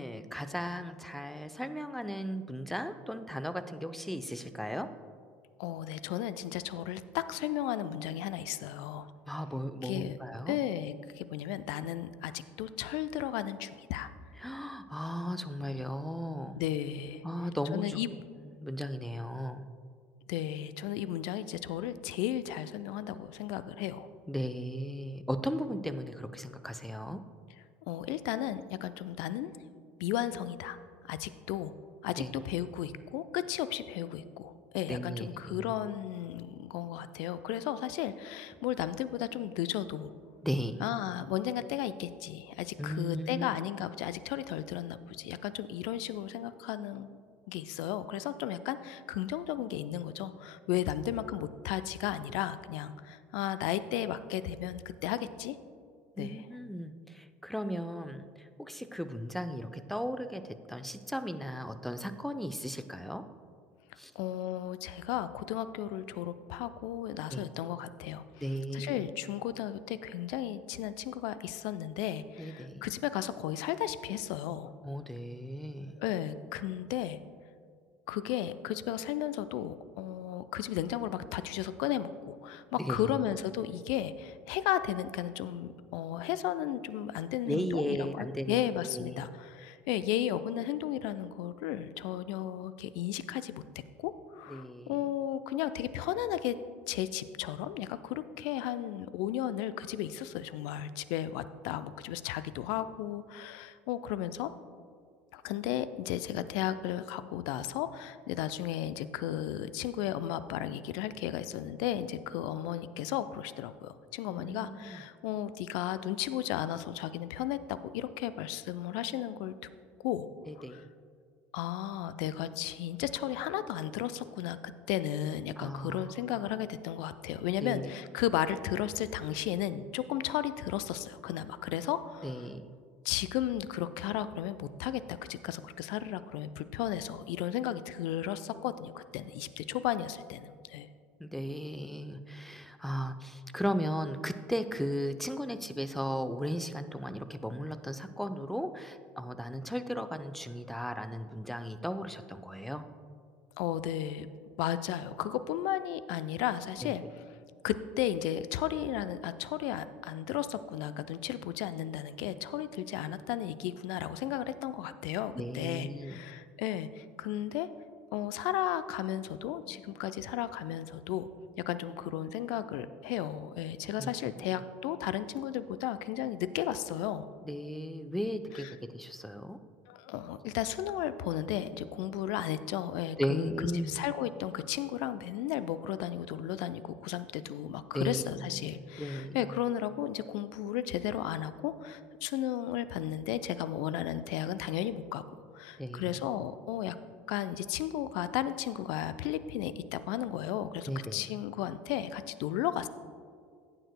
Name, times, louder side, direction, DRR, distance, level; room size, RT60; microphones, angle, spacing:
voice 1, 0.0-4.9 9.3-10.6 14.4-16.6 17.2-18.0 18.4-19.7 24.3-27.2 32.2-32.3 34.9-35.7 40.4-40.8 42.8-43.6 56.2-63.3 64.0-64.1 67.3-67.4 68.4-69.0 72.4-72.9 74.8-75.9 82.8-83.2 87.5-89.2 94.5-95.0 114.3-115.0 120.5-120.8 125.6-126.1 127.6-127.9 132.2-132.7 141.2-152.8 156.8-156.9 165.3-166.2 174.0-174.1 177.4-179.6 183.2-183.9 187.9-188.5 189.0-189.6 195.8-196.2 200.9-201.3, equal, 5° left, 10 dB, 0.6 m, -36 dB
voice 2, 5.6-9.1 9.8-10.2 10.5-14.1 16.6-17.2 17.7-18.1 20.3-24.1 27.9-29.5 30.0-30.8 31.1-31.7 32.0-40.1 40.8-47.2 47.5-55.6 56.2-56.4 64.2-68.2 68.7-74.7 76.0-77.2 78.1-93.6 94.0-96.6 96.9-104.5 105.3-119.7 120.0-120.3 120.7-120.8 121.5-132.3 133.0-140.9 153.6-154.3 154.6-157.2 157.6-167.7 168.1-171.3 171.7-177.3 178.5-178.7 179.9-195.2 195.5-197.0 197.3-202.9, left 12 dB, 65° left, 14 dB, 0.4 m, -34 dB
16.0 x 9.0 x 2.2 m, 2.2 s
figure-of-eight pair, 65°, 7 cm